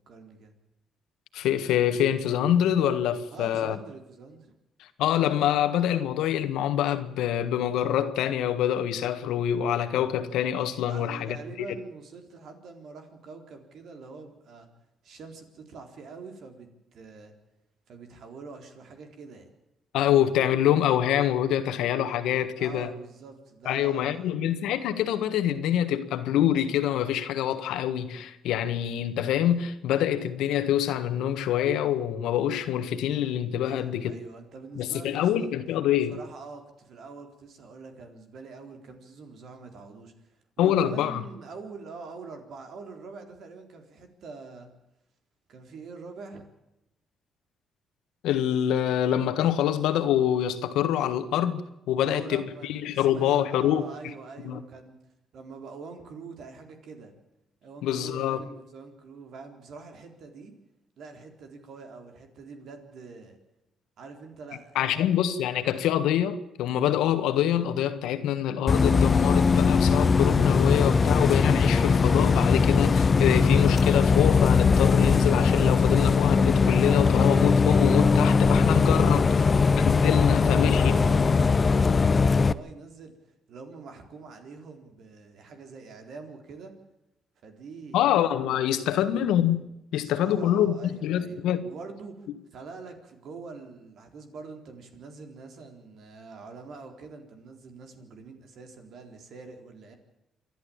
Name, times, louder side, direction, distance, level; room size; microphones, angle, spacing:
voice 1, 0.1-0.5 3.3-4.5 10.9-14.7 15.0-17.3 17.9-19.5 22.6-24.4 30.3-30.4 33.6-35.6 36.1-44.7 45.5-46.5 51.9-55.0 55.3-57.1 57.6-60.5 61.0-63.4 64.0-65.1 78.9-79.6 80.2-83.1 83.5-86.7 87.4-88.2 88.7-89.2 90.0-92.3 92.5-100.0, right 4 dB, 70° right, 4.0 m, -44 dB
voice 2, 1.3-3.8 5.0-11.7 19.9-22.9 23.6-34.1 34.8-36.2 40.6-41.2 48.2-53.8 54.4-54.6 57.8-58.4 64.7-79.3 79.9-80.8 87.9-89.6 89.9-91.6, left 11 dB, 90° left, 1.6 m, -25 dB
Bus, 68.7-82.5, left 5 dB, 35° left, 0.7 m, -20 dB
28.0 x 11.5 x 8.8 m
cardioid pair, 90°, 0 cm